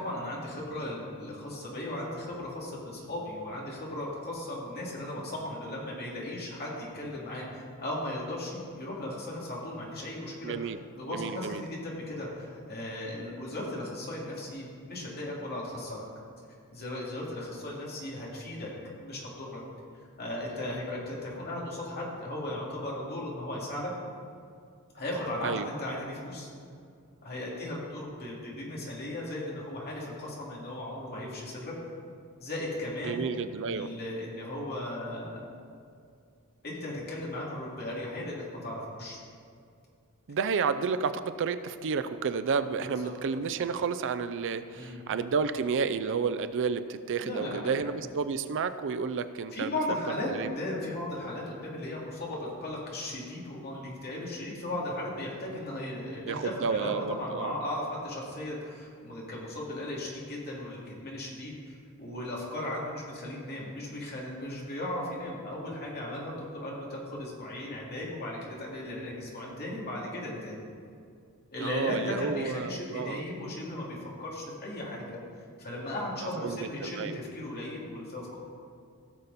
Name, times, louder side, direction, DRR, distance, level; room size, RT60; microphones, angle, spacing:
voice 1, 0.0-10.5 10.9-16.0 16.7-18.7 19.0-19.6 20.2-23.9 24.9-26.5 27.2-31.7 32.4-33.2 33.7-35.4 36.6-39.2 42.8-43.1 44.7-45.0 47.2-47.8 49.5-70.5 71.5-75.2 75.6-78.4, left 1 dB, 45° left, -4 dB, 2.7 m, -36 dB
voice 2, 10.4-10.8 11.1-11.6 25.4-25.7 33.0-33.9 40.3-49.7 50.3-50.5 56.2-57.5 71.6-73.2 76.2-77.2, right 5 dB, 55° right, 12 dB, 0.4 m, -31 dB
17.0 x 6.8 x 4.2 m, 2.3 s
head